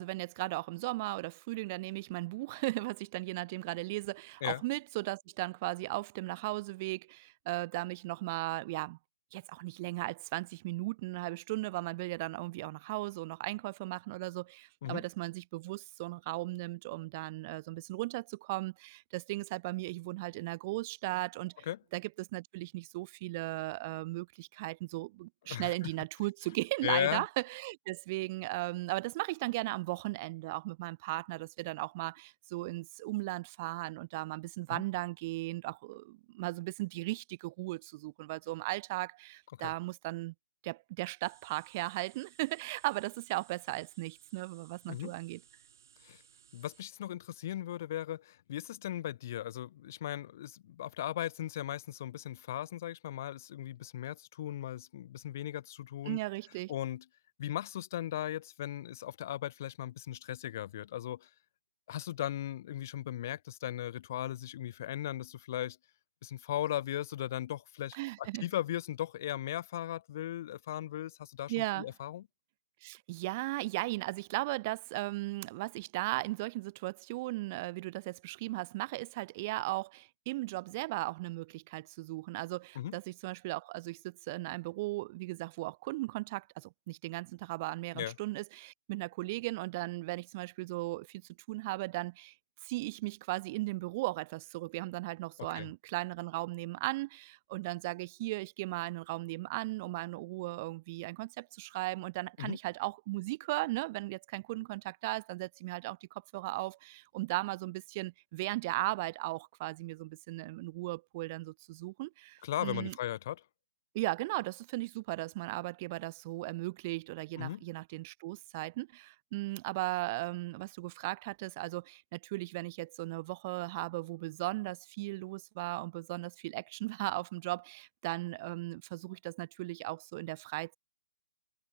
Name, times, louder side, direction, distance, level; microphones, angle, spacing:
voice 1, 0.0-9.0 9.3-21.7 21.9-40.3 40.6-45.4 56.1-56.7 67.9-68.4 71.5-71.9 72.8-91.2 91.5-92.3 92.6-112.9 113.9-130.8, right 20 dB, 30° right, 0.9 m, -37 dB
voice 2, 25.5-25.9 26.8-27.3 34.7-34.8 39.6-39.7 44.9-45.1 46.0-46.2 46.5-56.2 56.7-57.0 57.4-61.3 61.9-65.8 66.2-72.2 82.7-82.9 87.9-88.1 95.5-95.7 102.4-102.6 112.4-113.4 117.4-117.6, left 12 dB, 40° left, 0.8 m, -37 dB
sound 1, 41.2-46.8, right 8 dB, 55° right, 7.1 m, -62 dB
hypercardioid pair, 140°, 2 cm